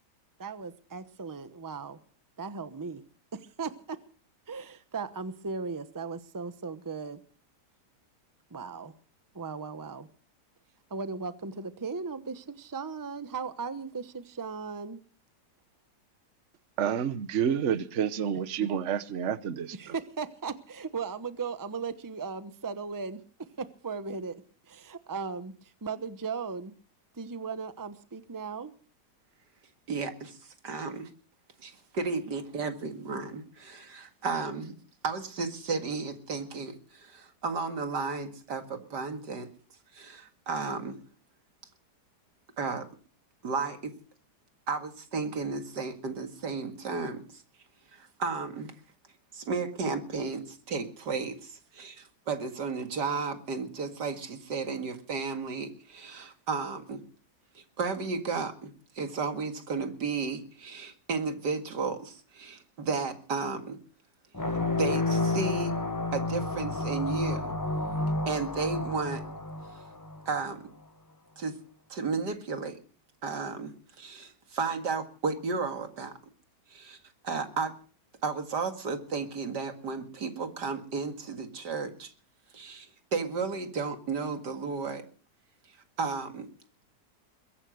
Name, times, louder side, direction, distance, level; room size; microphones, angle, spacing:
voice 1, 0.4-2.0 2.4-3.0 3.3-4.0 4.5-7.2 8.5-8.9 9.3-10.1 10.9-15.0 19.7-23.2 23.6-24.4 24.7-26.7 27.1-28.7, right 5 dB, 15° right, 0.8 m, -37 dB
voice 2, 16.8-19.8, right 8 dB, 50° right, 1.2 m, -29 dB
voice 3, 29.9-30.4 30.6-31.1 31.6-34.7 35.0-39.5 39.9-41.0 42.6-42.9 43.4-43.9 44.7-47.2 47.9-48.7 49.3-57.0 57.6-63.8 64.7-65.8 66.1-67.5 68.3-69.2 70.3-70.7 71.4-71.6 71.9-72.8 73.2-76.1 76.7-77.0 77.2-77.7 78.2-82.1 82.5-85.0 86.0-86.5, right 4 dB, 90° right, 2.6 m, -33 dB
sound 1, 64.3-70.5, left 2 dB, 15° left, 0.8 m, -30 dB
22.0 x 10.5 x 6.4 m
omnidirectional pair, 1.8 m